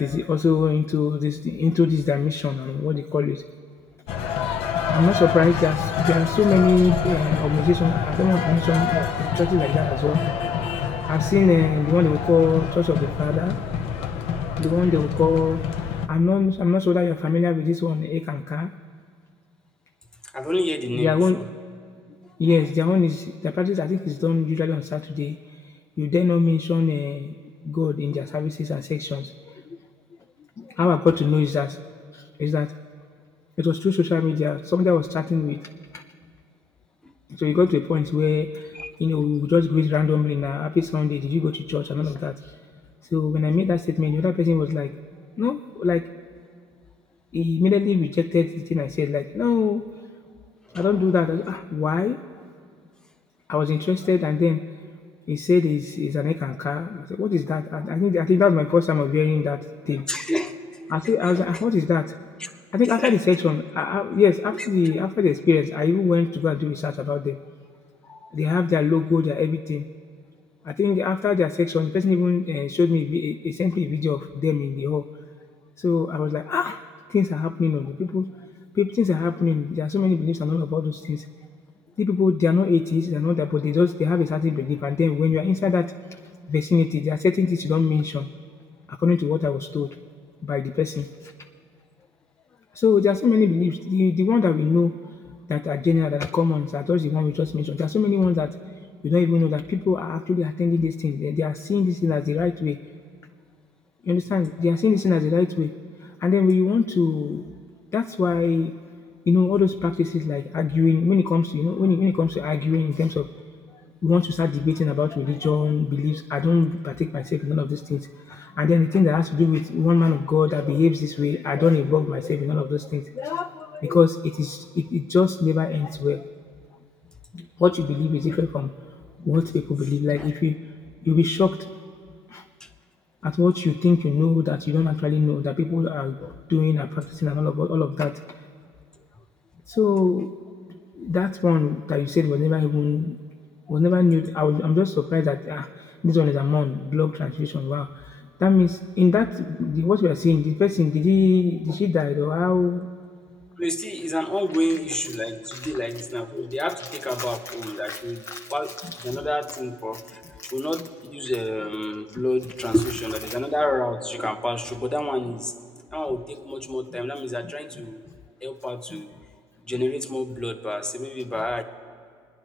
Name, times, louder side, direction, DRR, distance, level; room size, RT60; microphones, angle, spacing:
voice 1, 0.0-3.4 4.9-10.2 10.8-13.6 14.6-18.7 20.9-21.4 22.4-27.3 27.6-29.6 30.6-31.8 32.1-32.7 33.6-35.6 35.9-36.0 37.3-42.6 43.1-44.9 45.4-46.0 47.3-49.9 50.7-52.2 53.5-54.6 55.3-60.0 60.9-62.1 62.7-67.4 68.1-69.8 70.6-75.0 75.8-76.8 77.1-78.3 78.7-81.2 82.0-86.2 86.5-88.3 88.9-89.9 90.4-91.3 92.7-94.9 95.5-98.5 99.0-102.8 104.0-105.7 106.0-107.4 107.9-108.7 109.3-113.3 114.0-126.2 127.3-128.7 129.2-130.6 131.0-131.7 132.3-132.4 133.2-138.1 139.7-140.3 141.0-143.2 143.7-152.9 155.5-155.7 156.4-156.5 157.2-158.0 158.3-159.2 160.4-160.5 163.3-163.4, left 5 dB, 25° left, 8 dB, 0.4 m, -22 dB
sound 1, 4.1-16.1, left 8 dB, 75° left, 0.7 m, -26 dB
voice 2, 20.2-21.4 22.6-22.7 38.7-38.9 50.7-51.1 60.1-60.6 61.0-61.6 62.4-62.5 62.9-63.2 64.5-64.7 129.3-129.4 130.1-130.3 132.6-132.7 153.6-158.2 158.5-158.7 159.0-165.5 165.9-168.0 168.4-169.1 169.7-171.6, left 1 dB, 5° left, 6 dB, 0.9 m, -29 dB
26.5 x 10.0 x 3.1 m, 2.1 s
cardioid pair, 125°, 11 cm